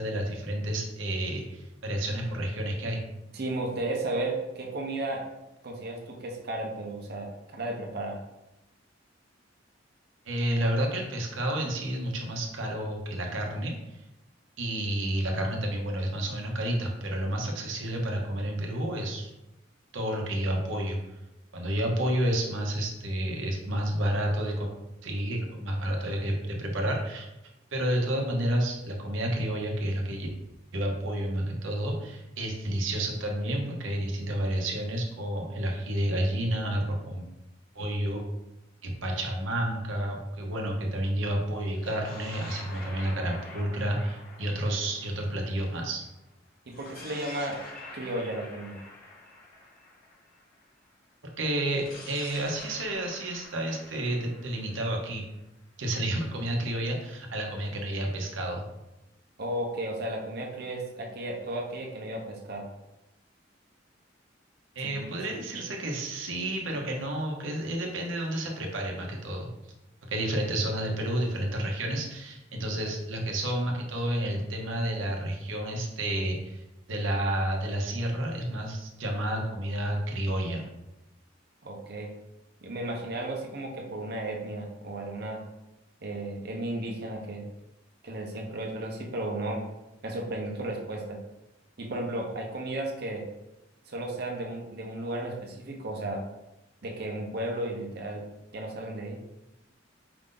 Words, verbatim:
de las diferentes eh, variaciones por regiones que hay. Sí, me gustaría saber qué comida consideras tú que es cara en Perú, o sea, cara de preparar. Eh, la verdad que el pescado en sí es mucho más caro que la carne y la carne también, bueno, es más o menos carita, pero lo más accesible para comer en Perú es todo lo que lleva pollo. Cuando lleva pollo es más, este, es más barato de conseguir, más barato de, de preparar, pero de todas maneras la comida criolla, que es la que lle- lleva pollo más que todo, es deliciosa también porque hay distintas variaciones como el ají de gallina, arroz con pollo, y pachamanca, que bueno, que también lleva pollo y carne, así como también la carapulcra y otros, y otros platillos más. ¿Y por qué se le llama criolla a la comida? Porque eh, así, se, así está este, de- delimitado aquí, que se le llama comida criolla a la comida que no lleva pescado. Ok, o sea, la comida criolla es aquella, toda aquella que no lleva pescado. Eh, Sí, podría sí. decirse que sí, pero que no, que es- es depende de dónde se prepare más que todo. Porque hay diferentes zonas de Perú, diferentes regiones. Entonces, las que son más que todo en el tema de la región este, de la, de la sierra es más llamada comida criolla. Ok. Yo me imaginé algo así como que por una etnia o alguna eh, etnia indígena que, que le decían criolla o algo así, pero no, me sorprendió tu respuesta. Y por ejemplo, hay comidas que solo sean de un, de un lugar en específico, o sea, de que un pueblo y literal ya no salen de ahí.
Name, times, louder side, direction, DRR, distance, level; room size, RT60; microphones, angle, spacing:
voice 1, 0.0-3.0 10.3-14.0 14.6-19.3 19.9-21.0 21.5-24.7 25.0-27.3 27.7-30.3 30.7-37.3 37.7-38.2 38.8-46.0 51.4-55.2 55.8-58.6 64.7-69.5 70.1-80.6, right 1 dB, 90° right, 1 dB, 0.9 m, -30 dB
voice 2, 3.3-5.2 5.6-8.2 46.7-47.6 47.9-48.8 59.4-62.7 64.8-65.2 65.5-65.6 81.6-82.1 82.6-85.4 86.0-87.4 88.0-89.6 90.0-91.2 91.8-93.3 93.9-96.2 96.8-98.2 98.5-99.2, right 1 dB, 55° right, 1 dB, 0.8 m, -34 dB
sound 1, 41.7-46.1 46.7-50.6 51.7-55.5, left 2 dB, 50° left, 1.0 m, -46 dB
4.7 x 2.6 x 3.7 m, 0.93 s
head